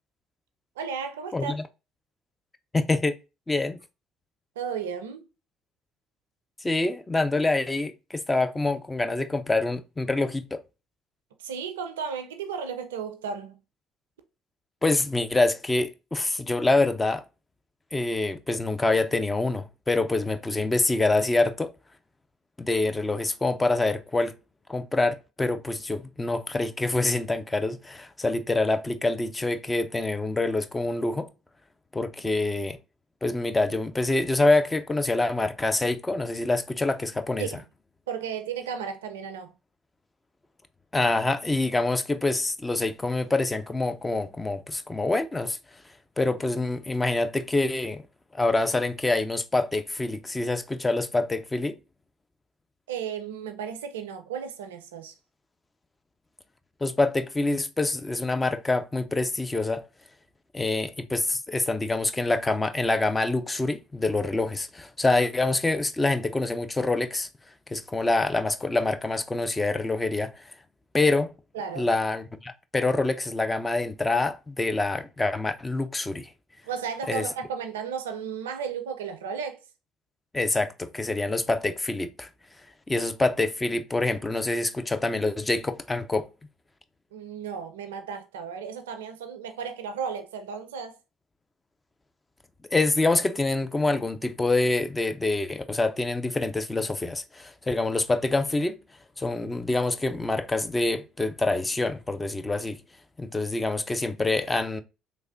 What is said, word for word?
Hola, ¿cómo estás? Hola. Bien, ¿Todo bien? sí, dándole ahí que estaba como con ganas de comprar un, un relojito. Sí, contame, ¿qué tipo de relojes te gustan? Pues mira, es que uf, yo la verdad, eh, pues nunca había tenido uno, pero pues me puse a investigar así harto de relojes como para saber cuál comprar, pero pues yo no creí que fuesen tan caros. O sea, literal aplica el dicho de que tener un reloj es como un lujo, porque pues mira, yo empecé, yo sabía que conocía la marca Seiko, no sé si la escucha, la que es Sí, japonesa. porque tiene cámaras también, ¿o no? Ajá, y digamos que pues los Seiko me parecían como, como, como, pues como buenos, pero pues mm, imagínate que ahora salen que hay unos Patek Philippe. ¿Sí se ha escuchado los Patek Philippe? Eh, me parece que no. ¿Cuáles son esos? Los Patek Philippe pues es una marca muy prestigiosa, eh, y pues están digamos que en la cama, en la gama luxury de los relojes. O sea, digamos que es- la gente conoce mucho Rolex, que es como la, la, más, co- la marca más conocida de relojería, pero, Claro. la, pero Rolex es la gama de entrada de la gama Luxury. O sea, estos que vos me Es, estás comentando son más de lujo que los Rolex. exacto, que serían los Patek Philippe. Y esos Patek Philippe, por ejemplo, no sé si he escuchado también los Jacob and Co. No, me mataste, a ver. Esos también son mejores que los Rolex, entonces. Es, digamos que tienen como algún tipo de, de, de- o sea, tienen diferentes filosofías. O sea, digamos, los Patek and Philippe son, digamos que marcas de, de tradición, por decirlo así. Entonces, digamos que siempre han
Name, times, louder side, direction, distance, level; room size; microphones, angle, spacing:
voice 1, 0.8-1.5 4.6-5.3 11.4-13.6 32.2-32.3 37.4-37.6 38.1-39.5 52.9-55.2 71.5-71.9 76.6-79.6 87.1-91.0, right 7 dB, 80° right, 0.4 m, -34 dB
voice 2, 1.3-1.6 2.7-3.2 3.5-3.8 6.6-10.6 14.8-17.2 17.9-21.7 22.6-24.3 24.7-31.3 31.9-32.8 33.2-37.5 40.9-45.6 46.2-48.0 48.3-51.8 56.8-59.9 60.5-67.3 67.7-70.5 70.9-71.3 71.8-76.3 77.1-77.2 80.3-82.3 82.9-86.3 92.7-98.8 99.2-102.8 103.2-104.8, left 2 dB, 20° left, 0.5 m, -26 dB
3.2 x 2.1 x 2.4 m
hypercardioid pair, 55°, 0 cm